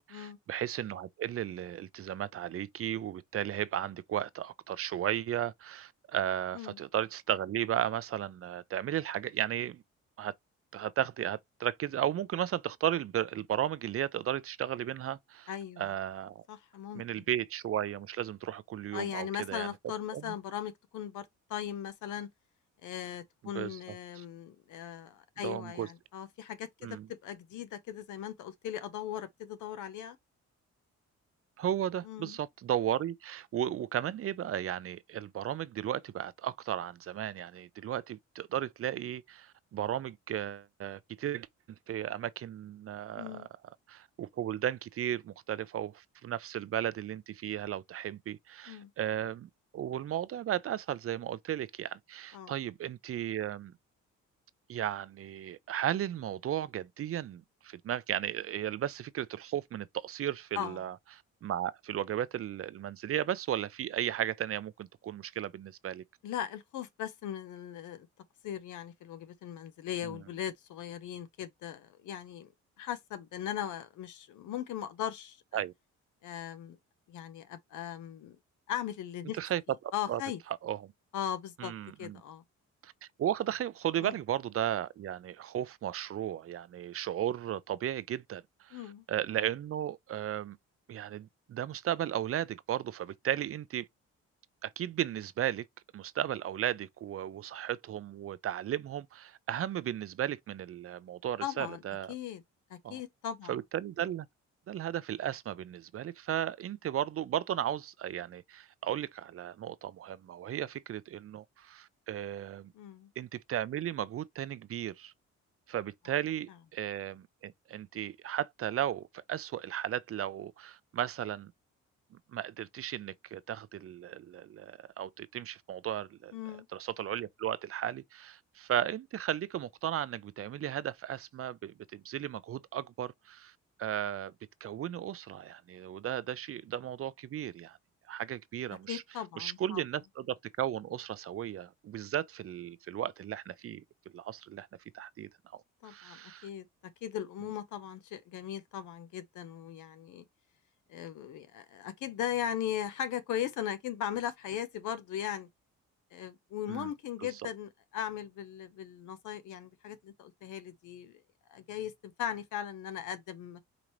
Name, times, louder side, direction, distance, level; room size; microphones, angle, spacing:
voice 1, 0.0-9.8 10.2-10.3 10.7-15.5 15.8-16.4 16.9-19.7 20.1-20.3 23.5-23.8 24.1-24.2 25.4-25.9 26.8-27.1 31.6-41.5 41.9-43.5 43.9-53.7 54.7-61.0 61.4-66.0 70.0-70.2 75.5-75.7 79.4-80.2 80.5-80.9 81.6-82.2 82.8-82.9 83.2-88.8 89.1-90.6 90.9-93.9 94.6-95.6 95.9-102.1 102.8-103.0 103.5-104.3 104.7-112.7 113.2-115.1 115.7-121.5 122.1-126.3 126.7-133.5 133.8-134.3 134.6-137.8 138.1-139.0 139.4-143.8 144.1-144.7 144.9-145.3 145.8-146.5 156.7-156.9, right 11 dB, 50° right, 0.5 m, -35 dB
voice 2, 15.5-15.9 16.5-17.2 18.9-22.3 22.8-27.0 27.2-30.2 32.0-32.4 43.1-43.5 48.7-48.9 52.3-52.5 60.6-60.8 66.2-68.1 68.4-72.5 72.8-75.4 76.2-76.8 77.1-78.4 78.7-79.4 79.9-80.4 81.1-81.7 82.0-82.4 84.0-84.1 88.7-89.0 101.4-101.8 102.1-102.4 102.7-103.5 112.7-113.1 126.3-126.7 138.9-139.8 145.8-146.7 147.0-150.2 150.9-155.5 156.1-161.2 161.5-163.6, left 10 dB, 80° left, 0.8 m, -38 dB
5.1 x 2.9 x 3.1 m
cardioid pair, 90°, 30 cm